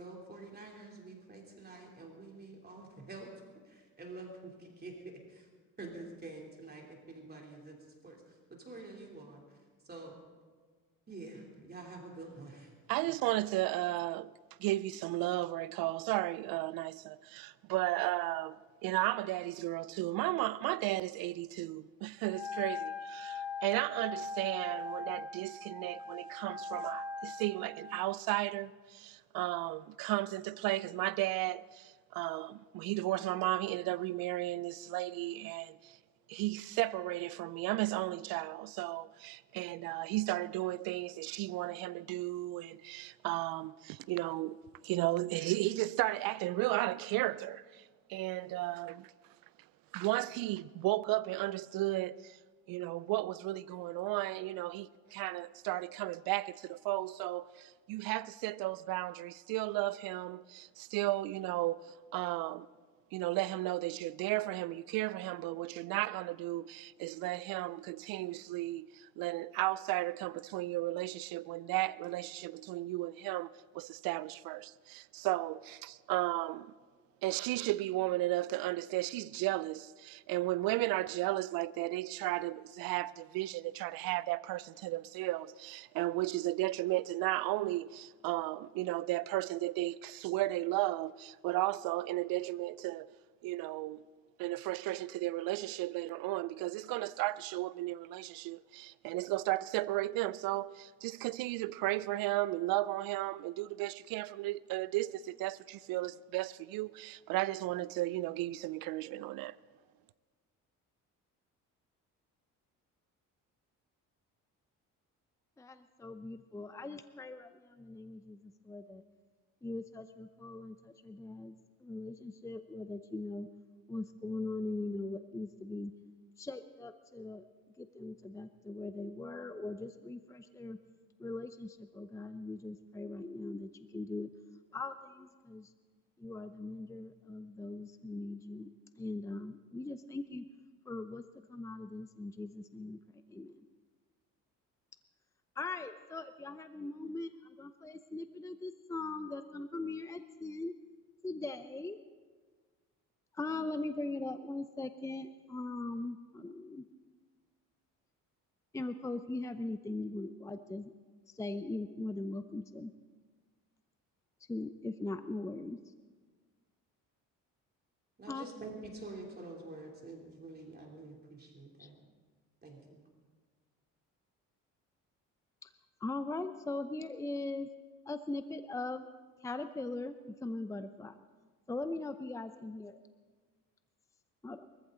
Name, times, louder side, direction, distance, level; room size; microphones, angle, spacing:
voice 1, 0.0-5.5 5.8-10.1 11.1-12.7 13.0-13.1 168.2-172.0 172.6-173.0, right 2 dB, 25° right, 3.4 m, -48 dB
voice 2, 12.9-14.3 14.6-18.6 18.8-36.0 36.3-44.6 44.8-47.8 48.1-49.1 49.9-52.4 52.7-62.7 63.1-76.7 77.2-93.1 93.4-94.0 94.4-109.6, right 17 dB, 80° right, 0.5 m, -34 dB
Wind instrument woodwind instrument, 22.3-27.9, left 3 dB, 85° left, 2.6 m, -41 dB
voice 3, 115.6-119.0 119.6-121.6 121.8-123.5 123.9-125.9 126.4-127.5 127.8-130.8 131.2-134.3 134.7-135.7 136.2-138.7 139.0-140.4 140.9-143.0 143.3-143.5 145.6-147.3 147.6-150.7 151.2-152.0 153.3-156.9 158.7-160.9 161.3-162.9 164.5-165.8 168.3-168.4 171.8-171.9 175.6-175.7 176.0-177.7 178.1-179.1 179.4-180.2 180.4-181.1 181.7-183.0 184.4-184.7, left 2 dB, 10° left, 0.6 m, -40 dB
23.0 x 14.5 x 3.9 m
cardioid pair, 90°, 34 cm